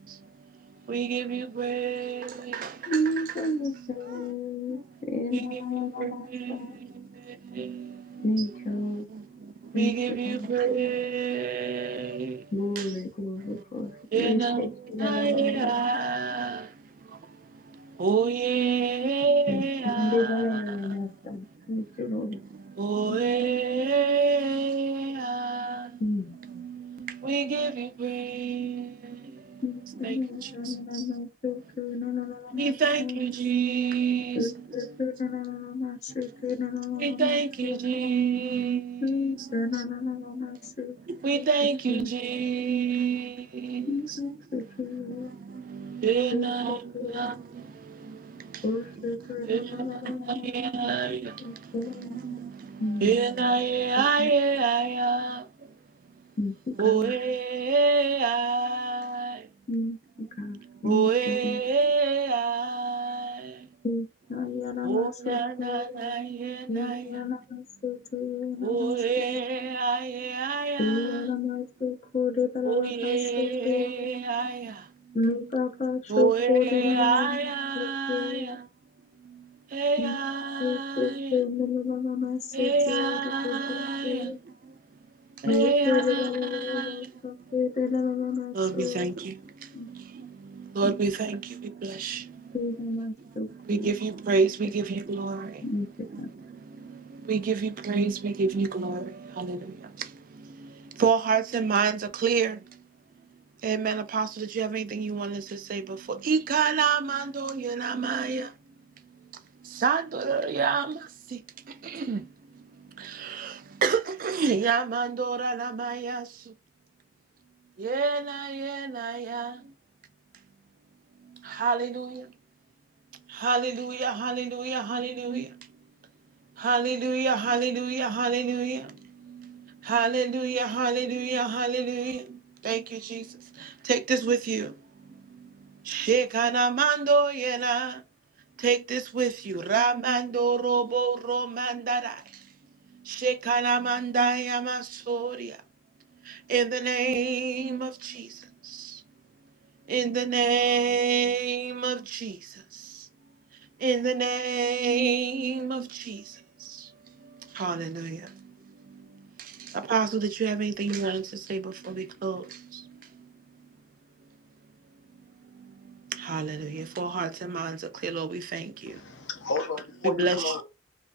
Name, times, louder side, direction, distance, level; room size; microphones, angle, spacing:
voice 1, 0.0-4.3 4.7-5.0 5.3-13.0 13.3-21.2 21.6-21.7 22.3-31.0 32.5-35.4 36.9-40.1 40.6-55.8 56.1-56.2 56.7-59.5 60.3-63.7 64.5-67.3 68.6-71.3 72.6-75.5 76.1-78.7 79.2-81.4 82.5-84.8 85.4-87.6 88.5-92.6 93.2-102.9 103.6-108.5 109.0-116.5 117.8-119.7 121.2-122.3 123.3-125.7 126.6-138.0 138.6-142.5 142.9-145.6 146.2-149.0 149.9-153.1 153.8-163.3 165.4-169.0 170.0-170.5, right 5 dB, 50° right, 0.3 m, -29 dB
voice 2, 2.9-4.8 5.1-6.8 8.2-9.1 9.7-10.5 12.5-15.7 19.5-22.4 23.1-23.2 26.0-26.3 29.6-33.2 34.4-37.8 39.0-41.0 41.3-41.5 41.9-42.1 43.9-45.3 46.3-47.2 48.6-50.9 51.4-52.2 52.8-53.2 54.2-54.3 56.4-57.1 59.7-60.0 60.4-61.6 63.8-66.1 66.7-69.2 70.8-74.1 75.1-78.6 80.0-80.2 80.6-84.4 85.5-89.1 89.7-89.9 90.8-90.9 92.5-93.9 95.6-95.9 96.2-96.3, left 3 dB, 40° left, 0.5 m, -30 dB
voice 3, 168.9-170.6, left 2 dB, 90° left, 0.6 m, -31 dB
2.4 x 2.2 x 2.5 m
head